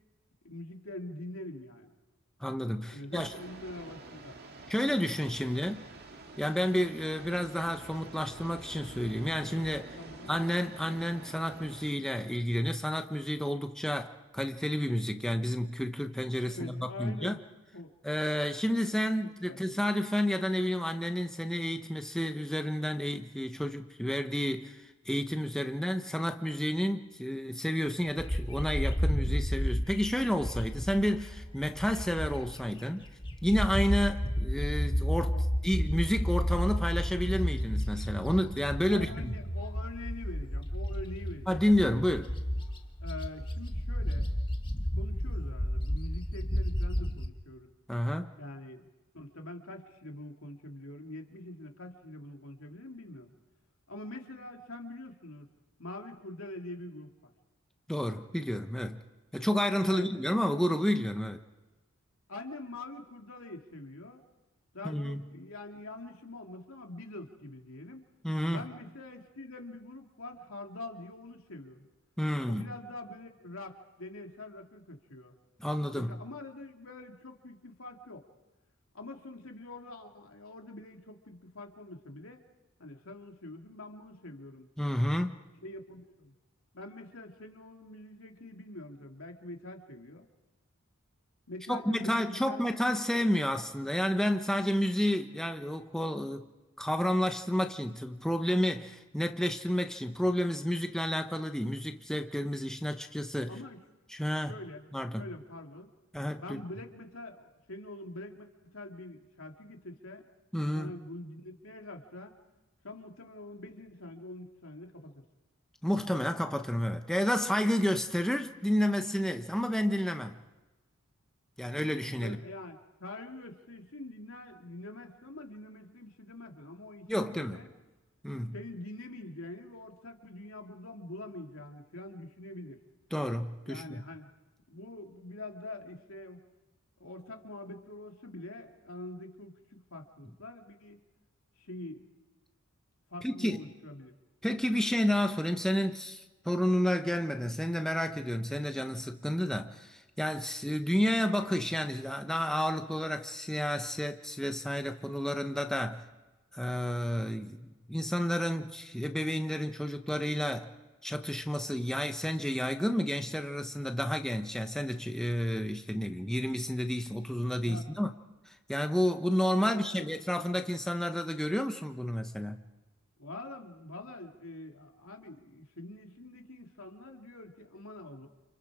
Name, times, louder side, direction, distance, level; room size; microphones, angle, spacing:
voice 1, 0.4-1.9 2.9-4.4 10.0-10.4 16.5-17.4 17.7-17.9 19.5-19.8 35.3-35.5 38.9-41.6 43.0-44.3 45.0-47.7 48.4-48.8 49.1-53.3 53.9-55.5 55.8-57.3 59.9-60.1 62.3-64.2 64.7-68.1 68.5-71.9 72.5-75.3 75.9-78.3 78.9-82.4 82.8-84.7 85.6-86.3 86.7-90.3 91.5-92.6 103.5-103.8 104.5-105.9 106.4-110.3 110.7-112.4 112.8-115.2 122.0-127.7 128.5-132.8 133.7-134.3 134.7-136.4 137.0-141.0 141.6-142.1 143.1-144.1 167.6-167.8 169.6-170.1 170.4-170.7 173.2-178.3, left 2 dB, 75° left, 2.8 m, -45 dB
voice 2, 2.4-3.3 4.7-5.8 6.4-10.0 10.3-17.4 18.0-33.1 33.4-39.3 41.5-42.3 47.9-48.3 57.9-59.0 59.3-61.4 64.8-65.2 68.2-68.6 72.2-72.7 75.6-76.2 84.8-85.4 91.7-96.5 96.8-103.6 104.1-104.5 104.9-105.3 106.1-106.6 110.5-110.9 115.8-120.4 121.6-122.4 127.1-127.6 128.2-128.5 133.1-134.0 143.2-143.6 144.4-156.0 156.5-160.7 161.0-168.1 168.5-172.6, equal, 5° left, 1.0 m, -30 dB
sound 1, 3.1-11.9, right 2 dB, 50° right, 2.1 m, -48 dB
Bird, 28.2-32.7 33.0-47.2, equal, 25° left, 1.6 m, -32 dB
30.0 x 29.0 x 4.9 m
head